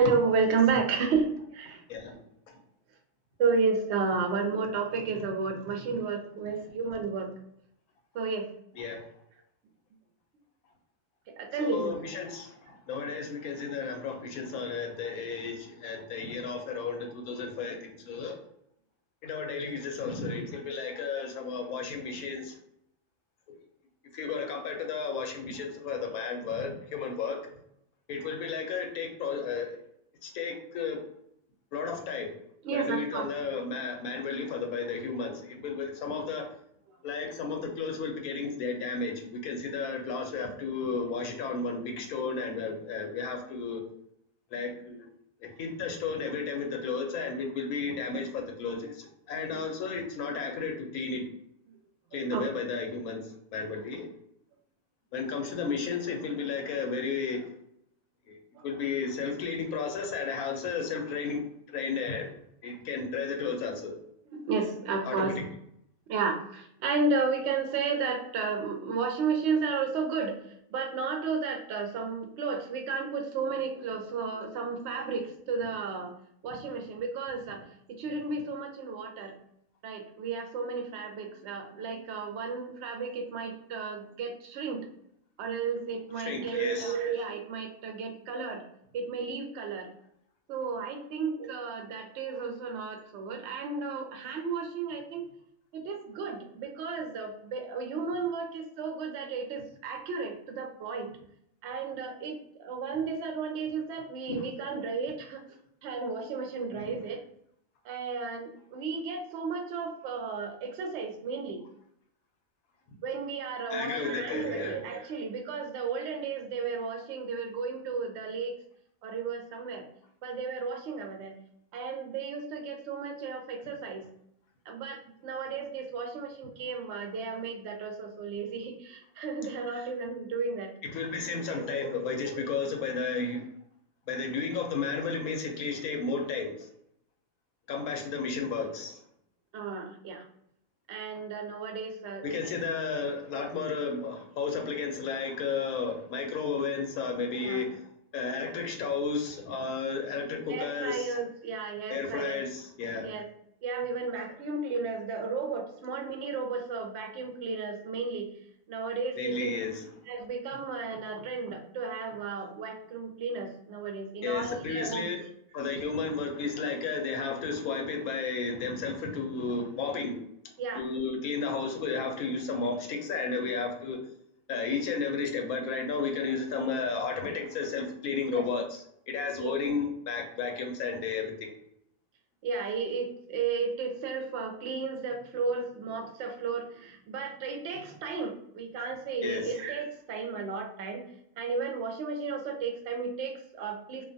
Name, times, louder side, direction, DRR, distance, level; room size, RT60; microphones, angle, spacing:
voice 1, 0.0-1.8 3.4-7.3 8.1-8.5 11.4-11.9 32.6-33.3 49.5-49.6 52.1-52.4 64.3-65.4 66.1-70.4 70.7-76.1 76.4-77.6 77.9-79.3 79.8-84.9 85.4-88.6 88.9-89.9 90.5-95.3 95.7-101.1 101.6-105.4 105.8-107.2 107.8-111.6 113.0-118.5 119.0-119.9 120.2-121.3 121.7-124.1 124.7-130.7 131.2-132.5 139.5-140.2 140.9-142.5 147.4-147.6 150.5-152.4 153.0-153.2 153.6-158.3 158.7-159.5 160.1-165.3 170.6-170.8 178.3-178.5 179.4-179.5 182.4-191.0 191.4-194.1, right 4 dB, 65° right, 4 dB, 0.7 m, -33 dB
voice 2, 11.6-18.4 19.2-22.5 24.1-27.4 28.1-29.7 30.2-31.0 31.7-32.3 32.7-36.5 37.0-43.8 44.5-45.1 45.4-51.3 52.1-53.2 53.5-54.1 55.1-57.5 58.3-58.4 58.6-61.4 61.7-62.3 62.6-63.9 65.0-65.5 86.2-86.9 104.3-104.4 113.7-114.8 130.8-133.4 134.1-136.7 137.7-139.0 142.2-147.8 148.1-151.1 151.9-153.1 159.2-159.8 164.2-165.2 165.5-170.2 170.7-174.0 174.5-181.5 189.2-189.5, left 5 dB, 90° left, 3 dB, 1.0 m, -33 dB
2.5 x 2.2 x 2.5 m, 0.72 s
omnidirectional pair, 1.4 m